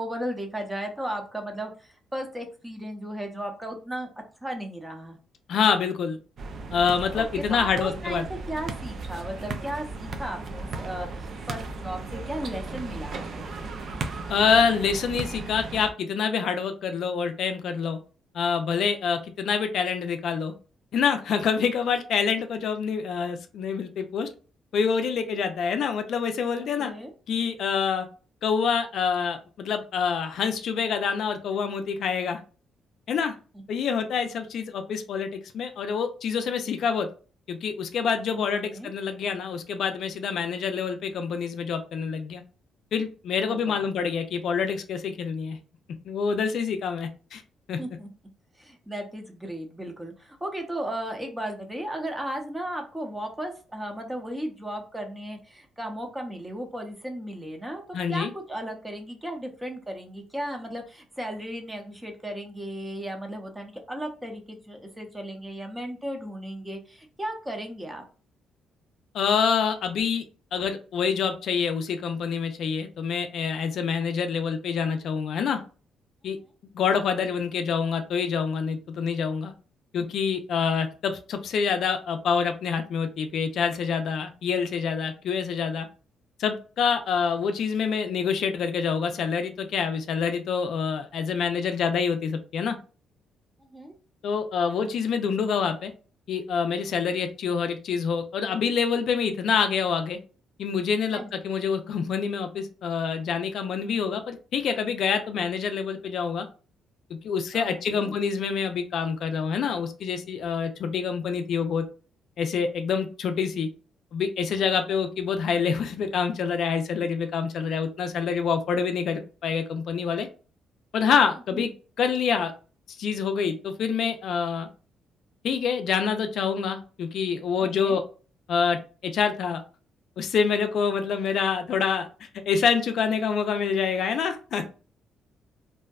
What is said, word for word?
Overall देखा जाए तो आपका मतलब फर्स्ट एक्सपीरियंस जो है, जो आपका उतना अच्छा नहीं रहा। हाँ, बिल्कुल। अ, मतलब ओके, तो इतना हार्ड आपने उस वर्क के टाइम बाद से क्या सीखा? मतलब क्या सीखा आपने उस अ, फर्स्ट जॉब से? क्या लेसन मिला आपको? अ, लेसन ये सीखा कि आप कितना भी हार्ड वर्क कर लो, ओवरटाइम कर लो, अ, भले अ, कितना भी टैलेंट दिखा लो, है ना? कभी-कभार टैलेंट को जॉब नहीं अ, स नहीं मिलती पोस्ट, कोई और ही लेके जाता है ना? मतलब ऐसे बोलते हैं ना ओके। कि अ, कौवा अ, मतलब अ, हंस चुभेगा दाना और कौवा मोती खाएगा, है ना? हुँ, तो ये होता है सब चीज़ ऑफ़िस पॉलिटिक्स में और वो चीज़ों से मैं सीखा बहुत, क्योंकि उसके बाद जो पॉलिटिक्स ओके। करने लग गया ना, उसके बाद मैं सीधा मैनेजर लेवल पे कंपनीज़ में जॉब करने लग गया। फिर मेरे को ओह भी मालूम वाओ! पड़ गया कि पॉलिटिक्स कैसे खेलनी है। वो उधर से ही सीखा मैं। दैट इज़ ग्रेट, बिल्कुल। ओके, तो अ, एक बात बताइए, अगर आज ना आपको वापस अ, मतलब वही जॉब करने का मौका मिले, वो पोज़ीशन मिले ना, तो हाँ क्या जी। कुछ अलग करेंगी? क्या डिफरेंट करेंगी? क्या मतलब सैलरी नेगोशिएट करेंगे, या मतलब होता है ना कि अलग तरीके च से चलेंगे, या मेंटर ढूँढेंगे? क्या करेंगे आप? अ, अभी अगर वही जॉब चाहिए, उसी कंपनी में चाहिए, तो मैं अ, एज़ अ मैनेजर लेवल पे जाना चाहूँगा, है ना? हुँ, कि हुँ। गॉडफ़ादर बन के जाऊँगा तो ही जाऊँगा, नहीं तो, तो नहीं जाऊँगा। क्योंकि अ, तब सबसे ज़्यादा अ, पावर अपने हाथ में होती है, फिर एचआर से ज़्यादा, टीएल से ज़्यादा, क्यूए से ज़्यादा, सबका अ, वो चीज़ में मैं नेगोशिएट करके जाऊँगा। सैलरी तो क्या है, अभी सैलरी तो अ, एज़ अ मैनेजर ज़्यादा ही होती है सबकी, है ना? हुँ, हुँ। तो अ, वो चीज़ मैं ढूँढूँगा वहाँ पे कि अ, मेरी सैलरी अच्छी हो, हर एक चीज़ हो और अभी लेवल पे मैं इतना आ गया हूँ आगे कि मुझे नहीं हाँ लगता जी। कि मुझे उस कंपनी में वापस अ, जाने का मन भी होगा। पर ठीक है, कभी गया तो मैनेजर लेवल पे जाऊँगा क्योंकि उससे अच्छी ओके। कंपनीज़ में मैं अभी काम कर रहा हूँ, है ना? उसकी जैसी अ, छोटी कंपनी थी वो बहुत ऐसे एकदम छोटी-सी। अभी ऐसी जगह पे हो कि बहुत हाई लेवल पे काम चल रहा है, हाई सैलरी पे काम चल रहा है। उतना सैलरी वो अफ़ोर्ड भी नहीं कर पाएगा कंपनी वाले। पर हाँ, हुँ, कभी हुँ। कर लिया, चीज़ हो गई तो फिर मैं अ, ठीक है, जानना तो चाहूँगा क्योंकि वो जो ओके। अ, एचआर था, उससे मेरे को मतलब मेरा थोड़ा एहसान चुकाने का मौका मिल जाएगा, है ना?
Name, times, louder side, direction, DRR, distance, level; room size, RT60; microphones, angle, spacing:
voice 1, 0.0-4.1 4.4-5.2 7.1-13.5 26.6-27.1 38.3-38.9 43.4-43.9 47.8-48.1 48.6-57.8 58.1-68.0 93.7-93.9 101.1-101.3 107.5-108.1 121.5-121.6 127.6-128.0, right 1 dB, 10° right, 3 dB, 0.6 m, -35 dB
voice 2, 5.5-6.2 6.7-8.2 14.3-18.0 18.3-20.5 20.9-24.3 24.7-26.9 27.3-28.1 28.4-32.4 33.1-33.3 33.7-37.1 37.5-42.4 42.9-45.6 46.1-47.4 47.7-47.8 57.9-58.3 69.1-70.2 70.5-75.6 76.2-76.4 76.7-79.5 79.9-85.9 86.4-92.8 94.2-95.9 96.3-100.2 100.6-106.5 107.2-111.8 112.4-113.7 114.1-120.3 120.9-121.7 122.0-122.5 123.0-124.7 125.4-128.0 128.5-129.6 130.2-134.6, left 6 dB, 70° left, 7 dB, 0.3 m, -26 dB
sound 1, 6.4-15.9, right 3 dB, 55° right, 0.4 m, -36 dB
2.6 x 2.1 x 2.3 m, 0.36 s
cardioid pair, 90°, 0 cm